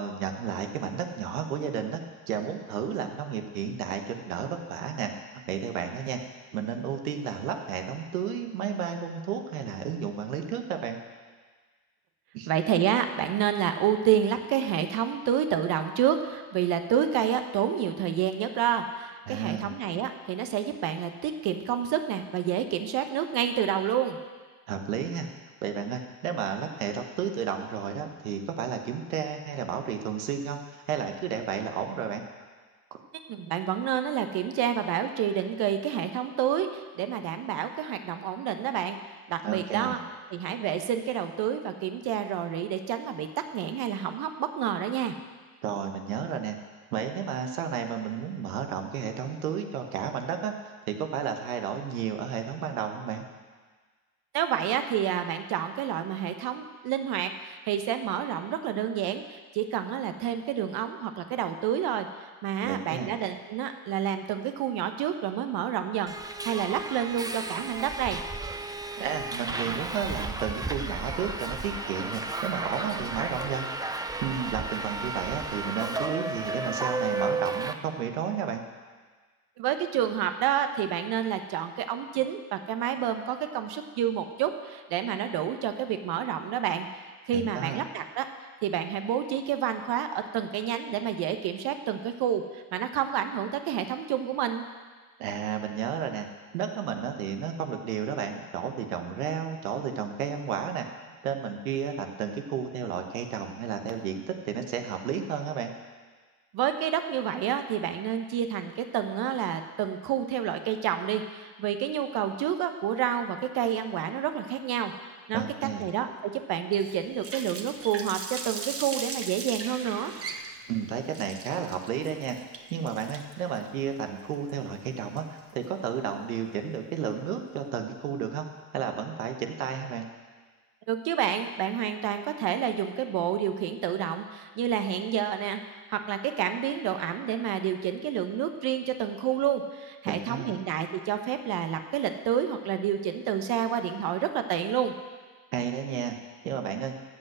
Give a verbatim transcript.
nhận lại cái mảnh đất nhỏ của gia đình đó và muốn thử làm nông nghiệp hiện đại cho đỡ vất vả nè. Vậy theo bạn đó nha, mình nên ưu tiên là lắp hệ thống tưới, máy bay phun thuốc hay là ứng dụng quản lý trước các bạn? Vậy thì á, bạn nên là ưu tiên lắp cái hệ thống tưới tự động trước, vì là tưới cây á, tốn nhiều thời gian nhất đó. Cái hệ thống À, này á, thì nó sẽ giúp bạn là tiết kiệm công sức nè và dễ kiểm soát nước ngay từ đầu luôn. hợp lý ha. Vậy bạn ơi, nếu mà lắp hệ thống tưới tự động rồi đó thì có phải là kiểm tra hay là bảo trì thường xuyên không? Hay là cứ để vậy là ổn rồi bạn? Ừm, Bạn vẫn nên á là kiểm tra và bảo trì định kỳ cái hệ thống tưới để mà đảm bảo cái hoạt động ổn định đó bạn. Đặc biệt đó Ok. thì hãy vệ sinh cái đầu tưới và kiểm tra rò rỉ để tránh là bị tắc nghẽn hay là hỏng hóc bất ngờ đó nha. Rồi mình nhớ rồi nè. Vậy nếu mà sau này mà mình muốn mở rộng cái hệ thống tưới cho cả mảnh đất á, thì có phải là thay đổi nhiều ở hệ thống ban đầu không bạn? Nếu vậy á, thì à, bạn chọn cái loại mà hệ thống linh hoạt thì sẽ mở rộng rất là đơn giản, chỉ cần á, là thêm cái đường ống hoặc là cái đầu tưới thôi. Mà á, Được bạn nha. đã định á, là làm từng cái khu nhỏ trước rồi mới mở rộng dần, hay là lắp lên luôn cho cả mảnh đất đây? À, mình thì muốn á, làm từng cái khu nhỏ trước cho nó tiết kiệm nè. Nếu mà ổn á, thì mở rộng dần. Ừm, làm từng phần như vậy á, thì mình nên chú ý gì để mà sau này mở rộng nó không bị rối hả bạn? Với cái trường hợp đó thì bạn nên là chọn cái ống chính và cái máy bơm có cái công suất dư một chút để mà nó đủ cho cái việc mở rộng đó bạn. Khi Được mà bạn đó. lắp đặt đó thì bạn hãy bố trí cái van khóa ở từng cái nhánh để mà dễ kiểm soát từng cái khu mà nó không có ảnh hưởng tới cái hệ thống chung của mình. À, mình nhớ rồi nè, đất của mình á thì nó không được đều đó bạn, chỗ thì trồng rau, chỗ thì trồng cây ăn quả nè, nên mình chia thành từng cái khu theo loại cây trồng hay là theo diện tích thì nó sẽ hợp lý hơn các bạn. Với cái đất như vậy á, thì bạn nên chia thành cái từng á, là từng khu theo loại cây trồng đi. Vì cái nhu cầu trước á, của rau và cái cây ăn quả nó rất là khác nhau. Nó cái cách này Ok, đó sẽ giúp bạn điều chỉnh được cái lượng nước phù hợp cho từng cái khu để mà dễ dàng hơn nữa. ừ, thấy cái này khá là hợp lý đấy nha. Nhưng mà bạn ơi, nếu mà chia thành khu theo loại cây trồng á, thì có tự động điều chỉnh được cái lượng nước cho từng cái khu được không? Hay là vẫn phải chỉnh tay hả bạn? Được chứ bạn, bạn hoàn toàn có thể là dùng cái bộ điều khiển tự động như là hẹn giờ nè, hoặc là cái cảm biến độ ẩm để mà điều chỉnh cái lượng nước riêng cho từng khu luôn. Được Hệ thống hiện nha. đại thì cho phép là lập cái lịch tưới hoặc là điều chỉnh từ xa qua điện thoại rất là tiện luôn. Hay đó nha. Nhưng mà bạn ơi,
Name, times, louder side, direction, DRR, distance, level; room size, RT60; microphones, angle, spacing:
voice 1, 0.0-2.0 2.3-6.2 6.5-11.0 12.3-12.5 19.3-19.7 24.7-25.3 25.6-32.2 32.9-33.0 39.4-40.0 45.6-46.6 46.9-50.5 50.9-53.2 62.6-63.2 69.0-73.7 74.2-78.6 87.3-87.8 95.2-96.3 96.5-100.9 101.2-105.7 115.3-115.9 120.7-122.4 122.7-125.2 125.5-128.4 128.7-130.0 140.1-140.6 145.5-146.2 146.4-146.9, right 8 dB, 85° right, 6 dB, 1.2 m, -32 dB
voice 2, 12.5-24.2 33.3-39.0 39.3-40.0 40.3-43.3 43.5-45.1 54.3-62.1 62.4-68.2 79.6-86.9 87.2-88.2 88.6-94.7 106.5-114.9 115.3-115.4 115.8-120.1 130.9-135.6 135.9-144.9, right 10 dB, 60° right, 8 dB, 1.2 m, -29 dB
Subway metro underground, 66.1-77.7, right 3 dB, 10° right, 0.7 m, -33 dB
Water tap faucet, 116.7-125.6, right 5 dB, 35° right, 1.3 m, -39 dB
14.0 x 5.5 x 7.7 m, 1.4 s
hypercardioid pair, 70°, 43 cm